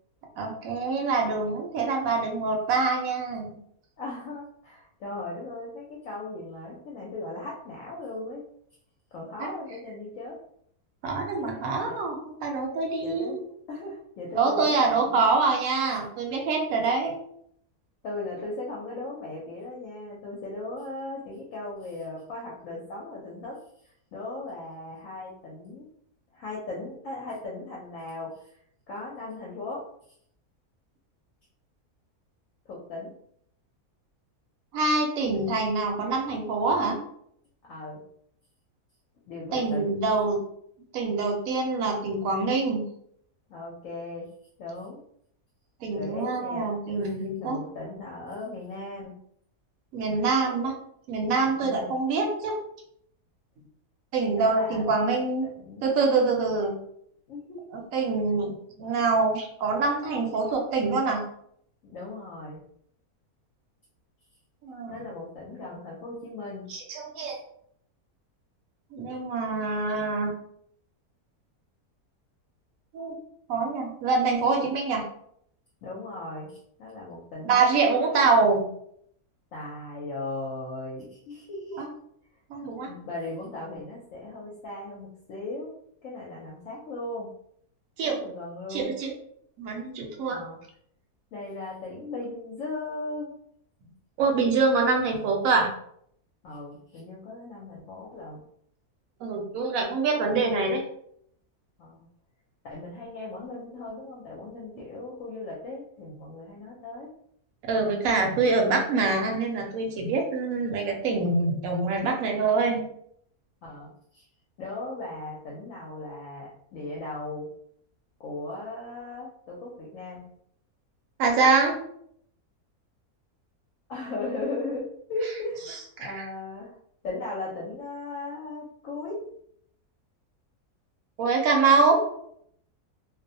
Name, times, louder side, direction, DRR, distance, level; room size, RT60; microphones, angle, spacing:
voice 1, 0.4-3.5 9.4-9.5 11.0-13.3 14.3-17.1 34.7-37.0 39.5-40.4 40.9-42.8 45.8-47.6 49.9-50.8 51.1-52.6 54.1-55.5 55.8-56.8 57.7-61.2 64.6-65.0 66.7-67.4 68.9-70.3 72.9-73.2 73.5-75.0 77.4-78.6 81.8-81.9 82.5-82.9 88.0-88.2 88.7-89.1 89.6-90.4 94.2-95.7 99.2-100.8 107.6-112.8 121.2-121.7 126.1-126.2 131.2-132.0, right 4 dB, 70° right, 2 dB, 1.0 m, -25 dB
voice 2, 4.0-8.4 9.1-10.4 11.8-12.0 13.0-13.4 13.7-15.4 18.0-23.6 23.8-25.9 26.3-28.5 28.9-29.8 32.7-33.1 37.6-38.0 39.2-40.0 43.5-44.3 44.6-45.0 45.9-46.7 47.4-49.1 51.6-52.0 54.3-55.2 55.6-55.9 57.3-57.6 61.8-62.7 64.9-66.7 75.8-78.3 79.5-81.8 82.9-85.7 86.0-87.3 88.0-89.0 90.3-90.6 91.3-93.4 96.4-98.4 101.8-102.0 102.6-107.1 113.6-114.2 114.6-117.5 118.2-120.3 123.9-126.8 127.0-129.2, left 2 dB, 65° left, -4 dB, 0.9 m, -37 dB
2.5 x 2.0 x 2.6 m, 0.68 s
omnidirectional pair, 1.6 m